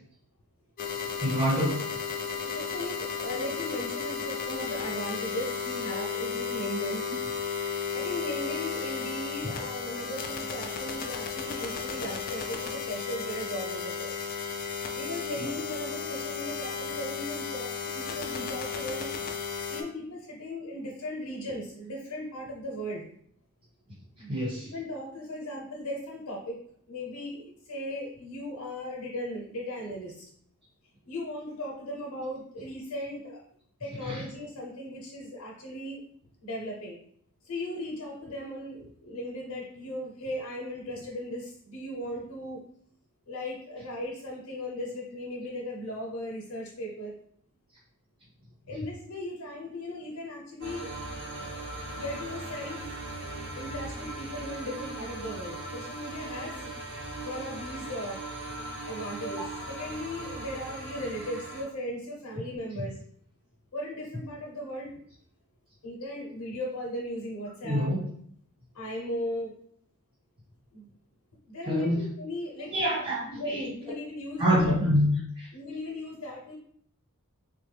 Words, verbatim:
You want to? Different regions, different part of the world. Yes. When doctors, for example, there's some topic, maybe say you are a data, data analyst. You want to talk to them about recent uh, technology, something which is actually developing. So you reach out to them on LinkedIn that you, hey, I'm interested in this. Do you want to like write something on this with me, maybe like a blog or a research paper? In this way, you're trying to, you know, you can actually get yourself in touch with people from different part of the world. Social media has one of these uh, advantages. Secondly, there are your relatives, your friends, your family members who are in different part of the world. You can video call them using WhatsApp, No. I M O. There are many, And many like many. You can even use हाँ uh, you can even use that to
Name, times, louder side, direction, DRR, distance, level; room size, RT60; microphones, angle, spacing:
sound 1, 0.8-19.8, left 5 dB, 40° left, 0.3 m, -34 dB
voice 1, 1.2-1.8 15.4-15.5 24.3-24.7 34.0-34.2 59.2-59.3 67.6-68.0 71.7-72.0 72.7-73.6 74.4-75.5, equal, 25° right, -5 dB, 1.1 m, -26 dB
voice 2, 2.4-7.1 7.9-14.1 14.9-19.1 19.7-23.0 24.2-24.3 24.7-26.6 26.9-30.3 31.1-33.4 33.8-36.0 36.4-37.0 37.4-42.6 43.3-47.1 48.7-50.9 51.9-52.8 53.5-56.7 57.2-58.2 58.8-63.0 63.7-65.0 65.8-67.9 68.7-69.5 70.7-70.9 71.5-74.6 75.5-76.5, left 1 dB, 90° left, -2 dB, 0.6 m, -37 dB
sound 2, 50.6-61.6, right 2 dB, 50° right, 0.9 m, -39 dB
3.4 x 2.1 x 3.2 m, 0.64 s
head